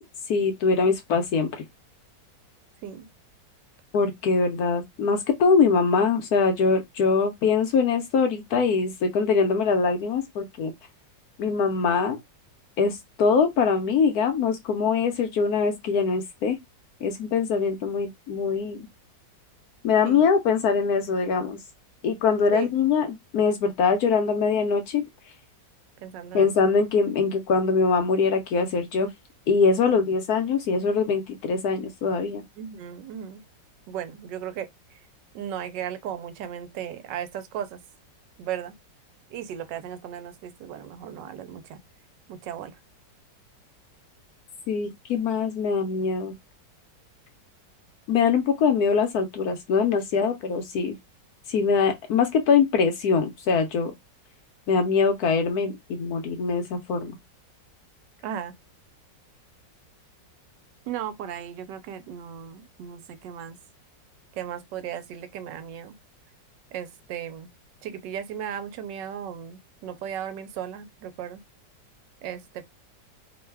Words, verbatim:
si tuviera mis papás siempre. Sí. Porque, de verdad, más que todo mi mamá, o sea, yo, yo pienso en esto ahorita y estoy conteniéndome las lágrimas porque mi mamá es todo para mí, digamos, ¿cómo voy a ser yo una vez que ya no esté? Es un pensamiento muy, muy, me da Sí, miedo pensar en eso, digamos. Y cuando era sí, niña me despertaba llorando a medianoche pensando en eso. pensando en que, en que cuando mi mamá muriera, ¿qué iba a hacer yo? Y eso a los diez años y eso a los veintitrés años todavía. Ujú, ujú. Bueno, yo creo que no hay que darle como mucha mente a estas cosas, ¿verdad? Y si lo que hacen es ponernos tristes, bueno, mejor no darles mucha, mucha bola. Sí, ¿qué más me da miedo? Me dan un poco de miedo las alturas, no demasiado, pero sí, sí me da, más que todo impresión, o sea, yo me da miedo caerme y morirme de esa forma. Ajá. No, por ahí yo creo que no, no sé qué más, qué más podría decirle que me da miedo. Este, chiquitilla sí me daba mucho miedo, mm, no podía dormir sola, recuerdo. Este,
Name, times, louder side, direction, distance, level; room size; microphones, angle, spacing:
voice 1, 0.3-1.6 3.9-10.7 11.4-12.2 12.8-16.6 17.0-18.8 19.8-21.6 22.0-25.0 26.3-29.1 29.5-32.4 44.7-46.3 48.1-51.0 51.5-53.9 54.7-57.1, left 5 dB, 70° left, 1.0 m, -23 dB
voice 2, 26.0-26.5 29.9-30.0 32.6-33.4 33.9-34.7 35.3-37.8 38.4-38.7 39.3-41.8 42.3-42.8 58.2-58.5 60.9-63.6 64.3-65.9 66.7-67.5 67.8-71.4 72.2-72.6, right 9 dB, 80° right, 1.2 m, -36 dB
3.0 x 2.2 x 3.3 m
omnidirectional pair, 1.9 m